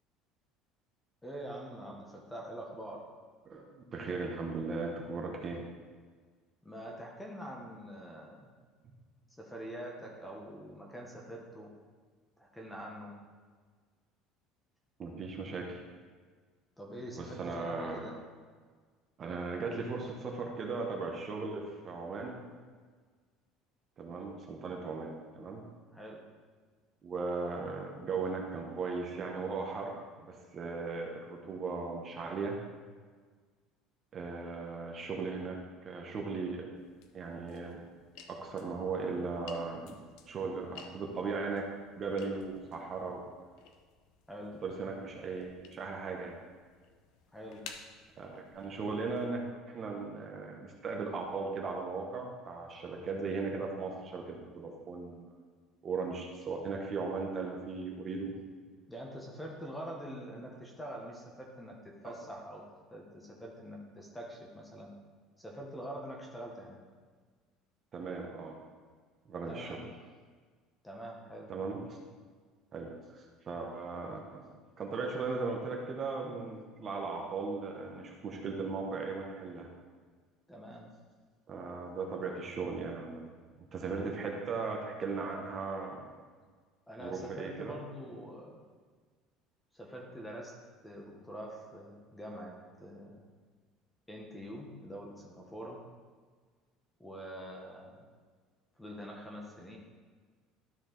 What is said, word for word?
ايه يا عم عبد الفتاح، ايه الاخبار؟ بخير الحمد لله، انت اخبارك ايه؟ ما تحكي لنا عن آه، سفرياتك او مكان سافرته، تحكي لنا عنه. مفيش مشاكل. طب ايه بص سافرت فين قبل انا كده؟ انا جات لي فرصه سفر كده تبع الشغل في عمان. تمام، سلطنه عمان. تمام. حلو. والجو هناك كان كويس يعني، واه حر بس آه، الرطوبه مش عاليه. آه، الشغل هناك آه، شغلي يعني اكثر ما هو الا شغل على حدود الطبيعه، هناك جبلي وصحراء. حلو. والتضاريس هناك مش اي مش احلى حاجه يعني. حلو. كان شغلنا ان احنا ن- نستقبل اعطال كده على مواقع بتاع الشبكات، زي هنا كده في مصر شبكة فودافون، اورنج، اتصالات. هناك في عمان تل وفي اوريدو. يعني انت سافرت الغرض ال... انك تشتغل، مش سافرت انك اه تتفسح او ت- ت- سافرت انك تستكشف مثلا؟ سافرت الغرض انك اشتغلت هناك. تمام، اه، غرض تمام. الشغل. تمام. حلو. تمام، حلو. ف كان طبيعة شغلنا زي ما قلت لك كده، بنطلع على اعطال، آه، نشوف مشكلة الموقع ايه ونحلها. تمام. آه، ده طبيعة الشغل يعني عامة. انت سافرت في حتة تحكي لنا عنها؟ انا ظروفها ايه سافرت كده؟ برضو، آه، سافرت درست دكتوراه في جامعة ان تي يو في دولة سنغافورة، وفضلت هناك خمس سنين.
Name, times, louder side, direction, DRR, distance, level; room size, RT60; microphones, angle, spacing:
voice 1, 1.2-3.1 6.6-8.5 9.4-11.7 12.4-13.1 16.8-18.2 25.9-26.3 44.3-44.6 47.3-47.6 58.9-62.6 62.9-64.9 65.4-66.8 69.5-69.8 70.8-71.5 80.5-80.9 86.9-88.6 89.7-90.6 90.8-93.3 94.1-95.8 97.0-98.0 98.8-99.8, equal, 5° left, -1 dB, 0.9 m, -45 dB
voice 2, 3.9-5.6 15.0-15.8 17.2-18.1 19.2-22.4 24.0-25.6 27.0-30.0 30.2-32.6 34.1-36.7 37.1-37.8 38.3-40.0 40.3-43.2 44.6-46.3 48.2-55.3 55.8-58.3 62.0-62.1 67.9-68.6 69.3-69.8 71.5-72.0 72.7-74.4 74.8-79.7 81.5-83.2 83.6-86.0 87.0-87.8, right 4 dB, 25° right, 1 dB, 0.9 m, -37 dB
sound 1, 36.7-49.3, left 6 dB, 60° left, 0.7 m, -56 dB
12.5 x 4.6 x 3.9 m, 1.5 s
cardioid pair, 180°, 0 cm